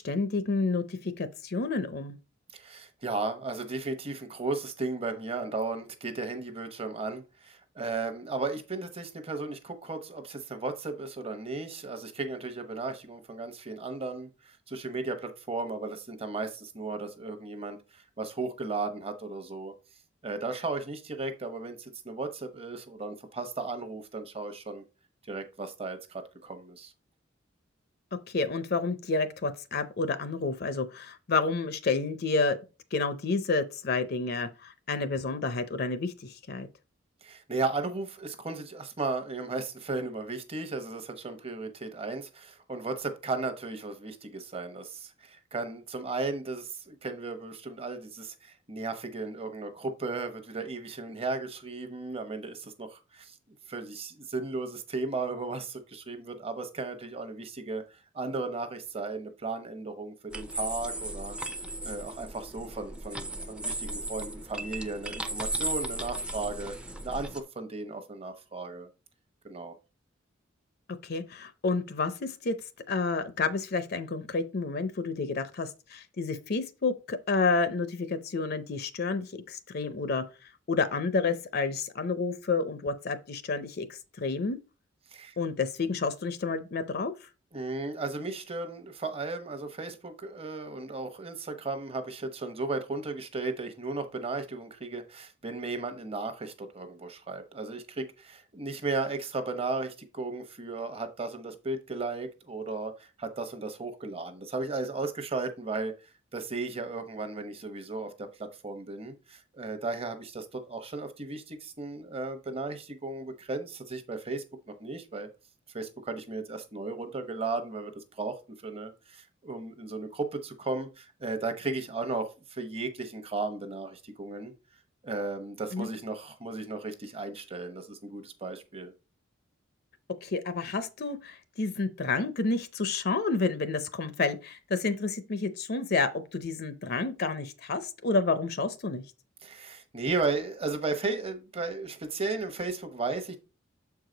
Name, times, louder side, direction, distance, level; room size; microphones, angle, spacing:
voice 1, 0.0-2.2 28.3-32.6 32.9-36.7 71.0-72.5 72.9-80.2 80.7-84.6 85.4-87.1 125.7-125.9 130.2-139.0, left 3 dB, 55° left, 0.6 m, -30 dB
voice 2, 2.5-19.7 20.2-24.8 25.3-26.9 37.2-53.3 53.7-57.8 58.1-61.4 61.8-66.7 67.0-68.9 69.4-69.8 85.1-85.3 87.5-106.0 106.3-115.3 115.7-124.5 125.0-128.9 139.4-143.4, right 3 dB, 30° right, 1.0 m, -35 dB
sound 1, 60.3-67.4, right 1 dB, 5° right, 0.5 m, -36 dB
7.1 x 4.8 x 3.9 m
head